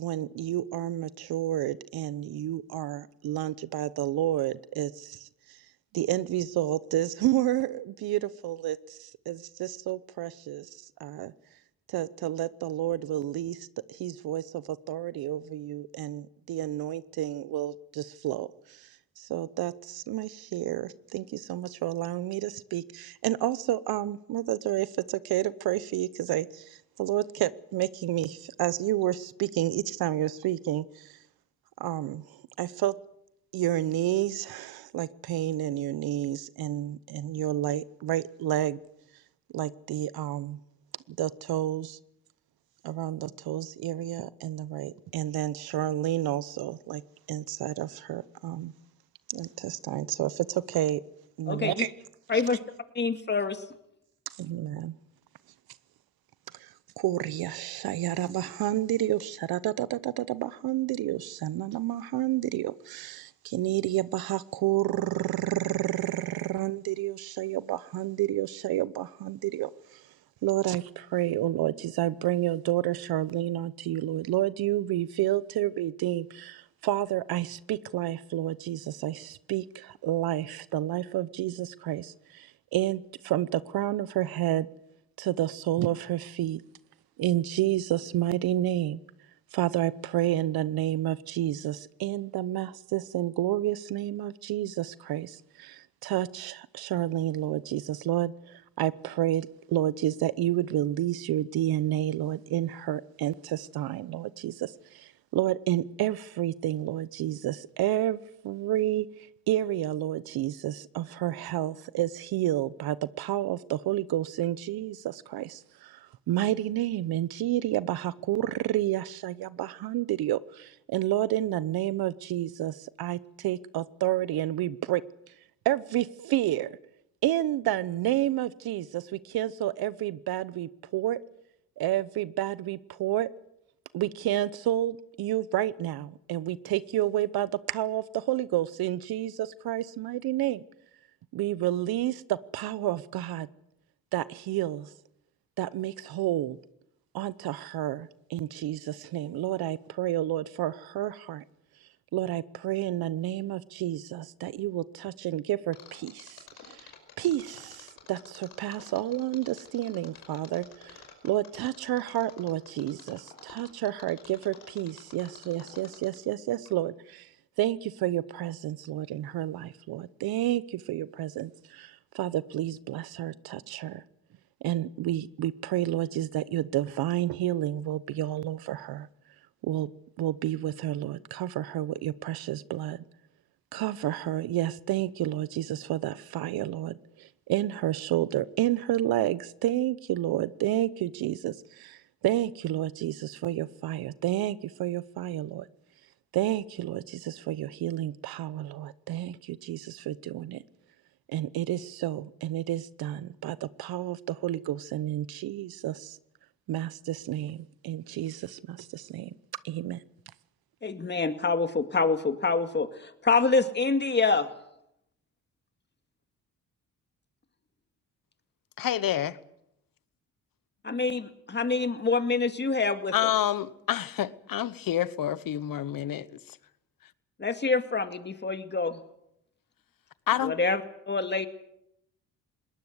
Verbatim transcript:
when you are matured and you are launched by the Lord, it's the end result is more beautiful. It's it's just so precious uh, to to let the Lord release the, His voice of authority over you, and the anointing will just flow. So that's my share. Thank you so much for allowing me to speak. And also, um, Mother Joy, if it's okay to pray for you, because I, the Lord kept making me, as you were speaking, each time you were speaking, um, I felt your knees, like pain in your knees, and, and your light, right leg, like the um, the toes, around the toes area, and the right, and then Charlene also, like inside of her um, intestine. So if it's okay, Okay, you pray for Charlene first. Amen. Korea shayara bahandirio sharada da da da da bahandirio sanana mahandirio kiniria bahakurandirio shaya bahandirio shaya bahandirio. Lord, I pray, oh Lord Jesus, I bring your daughter Charlene unto you, Lord. Lord, you reveal to redeem. Father, I speak life, Lord Jesus. I speak life, the life of Jesus Christ, and from the crown of her head to the sole of her feet. In Jesus' mighty name, Father, I pray in the name of Jesus, in the master's and glorious name of Jesus Christ. Touch Charlene, Lord Jesus. Lord, I pray, Lord Jesus, that you would release your D N A, Lord, in her intestine, Lord Jesus. Lord, in everything, Lord Jesus, every area, Lord Jesus, of her health is healed by the power of the Holy Ghost in Jesus Christ. Mighty name, Injiria Bahakuria Shaya Bahandirio. And Lord, in the name of Jesus, I take authority and we break every fear. In the name of Jesus, we cancel every bad report, every bad report. We cancel you right now and we take you away by the power of the Holy Ghost. In Jesus Christ's mighty name, we release the power of God that heals, that makes whole onto her in Jesus' name. Lord, I pray, oh Lord, for her heart. Lord, I pray in the name of Jesus that you will touch and give her peace. Peace that surpasses all understanding, Father. Lord, touch her heart, Lord Jesus. Touch her heart. Give her peace. Yes, yes, yes, yes, yes, yes, Lord. Thank you for your presence, Lord, in her life, Lord. Thank you for your presence. Father, please bless her, touch her. And we, we pray, Lord Jesus, that your divine healing will be all over her, will, will be with her, Lord. Cover her with your precious blood. Cover her. Yes, thank you, Lord Jesus, for that fire, Lord, in her shoulder, in her legs. Thank you, Lord. Thank you, Jesus. Thank you, Lord Jesus, for your fire. Thank you for your fire, Lord. Thank you, Lord Jesus, for your healing power, Lord. Thank you, Jesus, for doing it. And it is so, and it is done by the power of the Holy Ghost and in Jesus' Master's name. In Jesus' Master's name. Amen. Amen. Powerful, powerful, powerful. Prophetess India. Hey there. How many how many more minutes you have with um, us? Um, I'm here for a few more minutes. Let's hear from you before you go. I don't. Whatever or late.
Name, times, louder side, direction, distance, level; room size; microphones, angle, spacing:
voice 1, 0.0-5.3 5.9-10.7 11.0-11.3 11.9-18.9 19.2-31.1 31.8-32.2 32.6-32.9 33.5-38.8 39.5-40.6 41.1-42.0 42.8-47.0 47.3-48.7 49.3-51.0 51.4-51.9 52.3-52.4 54.4-55.0 56.6-70.0 70.4-84.7 85.2-86.6 87.2-89.0 89.5-109.1 109.5-125.0 125.6-126.8 127.2-131.2 131.8-133.3 133.9-140.6 141.3-143.5 144.1-144.9 145.6-146.6 147.1-151.4 152.1-156.4 156.7-156.9 157.2-167.3 167.6-174.0 174.6-179.1 179.6-179.9 180.2-183.0 183.7-192.0 192.2-195.6 196.3-200.6 201.3-206.2 206.7-209.3 209.6-210.0, right 13 dB, 75° right, 0.9 m, -30 dB
voice 2, 51.5-51.9 52.3-52.6 52.9-53.6 210.8-214.5 220.8-223.1 227.4-229.0 230.4-230.8 231.1-231.5, left 4 dB, 30° left, 2.2 m, -26 dB
Mechanisms, 155.7-166.3 166.6-166.7, left 8 dB, 85° left, 5.5 m, -50 dB
voice 3, 218.8-219.4 223.1-226.6 230.3-230.5, left 11 dB, 65° left, 1.2 m, -28 dB
21.0 x 19.0 x 8.1 m
supercardioid pair, 65°, 37 cm